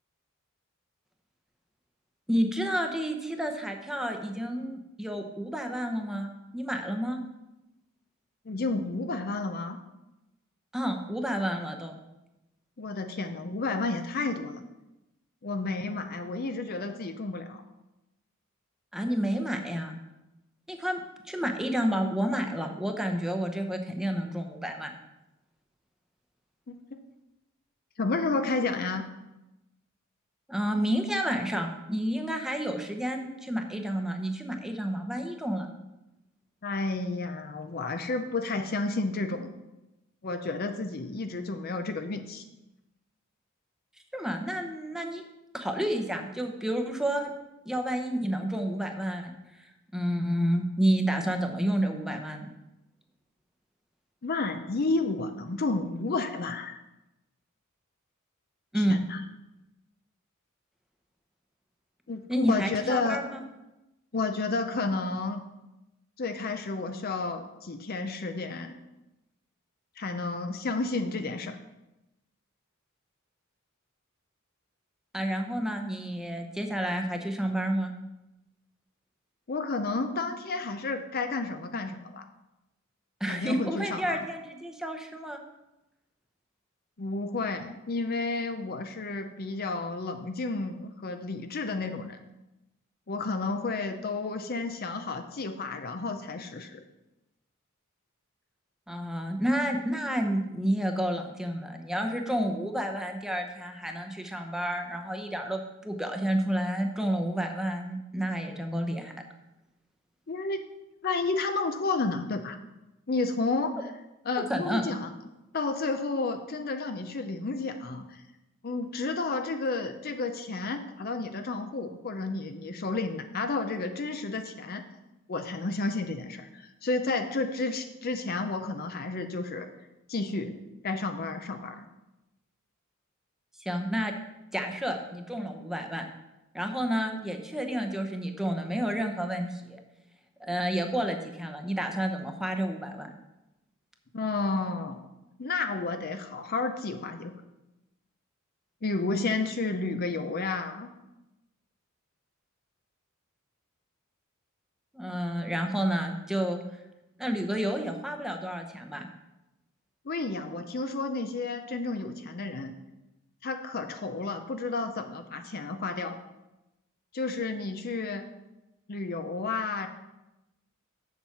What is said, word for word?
你知道这一期的彩票已经有五百万了吗？你买了吗？已经五百万了吗？嗯，五百万了都。我的天呐，五百万也太多了，我没买，我一直觉得自己中不了。啊，你没买呀？你快去买一张吧，我买了，我感觉我这回肯定能中五百万。什么时候开奖呀？啊，明天晚上你应该还有时间去买一张呢，你去买一张吧，万一中了。哎呀，我是不太相信这种，我觉得自己一直就没有这个运气。是吗？那那你考虑一下，就比如说，要万一你能中五百万，嗯，你打算怎么用这五百万呢？万一我能中五百万，天嗯，哪！那你还上我觉得，班吗？我觉得可能最开始我需要几天时间才能相信这件事儿。啊，然后呢，你接下来还去上班吗？我可能当天还是该干什么干什么吧，肯定会你不会第二去上班。天直接消失吗？不会，因为我是比较冷静和理智的那种人，我可能会都先想好计划，然后才实施。啊，那那你也够冷静的。你要是中五百万，第二天还能去上班，然后一点都不表现出来中了五百万，那也真够厉害的。因为万一他弄错了呢，对吧？你从不呃中可能。奖到最后真的让你去领奖，嗯，直到这个这个钱打到你的账户，或者你你手里拿到这个真实的钱，我才能相信这件事儿。所以在这之之前，我可能还是就是继续该上班儿上班儿。行，那假设你中了五百万，然后呢，也确定就是你中的，没有任何问题，呃，也过了几天了，你打算怎么花这五百万？哦，那我得好好计划计划，比如先去旅个游呀，嗯，然后呢，就那旅个游也花不了多少钱吧？对呀，我听说那些真正有钱的人，他可愁了，不知道怎么把钱花掉。就是你去旅游啊，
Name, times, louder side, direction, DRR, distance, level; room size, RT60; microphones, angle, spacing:
voice 1, 2.3-6.3 6.5-7.2 10.7-11.9 18.9-19.9 20.7-24.9 30.5-35.8 44.1-45.2 45.5-47.3 47.7-49.3 49.6-52.5 58.7-59.0 62.3-63.4 75.1-77.9 83.2-85.4 98.9-109.1 114.5-114.8 133.6-134.1 134.5-136.1 136.5-139.8 140.4-143.1 149.1-149.3 154.9-156.6 157.2-159.1, equal, ahead, 3 dB, 0.9 m, -30 dB
voice 2, 8.5-9.8 12.8-14.6 15.4-17.6 26.7-27.0 28.0-29.1 36.6-39.5 40.2-42.4 54.2-56.8 58.7-59.2 62.1-63.2 64.1-65.4 66.2-68.8 70.0-71.6 79.5-82.3 83.3-84.3 87.0-92.2 93.1-96.8 110.3-110.6 111.0-112.6 113.1-113.9 114.2-115.1 115.5-118.2 118.6-124.8 125.3-129.7 130.1-130.6 130.8-131.8 144.1-145.0 145.4-147.3 148.8-150.9 160.0-162.7 163.4-166.2 167.1-168.3 168.9-169.9, left 3 dB, 45° left, 7 dB, 0.6 m, -31 dB
7.3 x 7.2 x 5.9 m, 0.96 s
head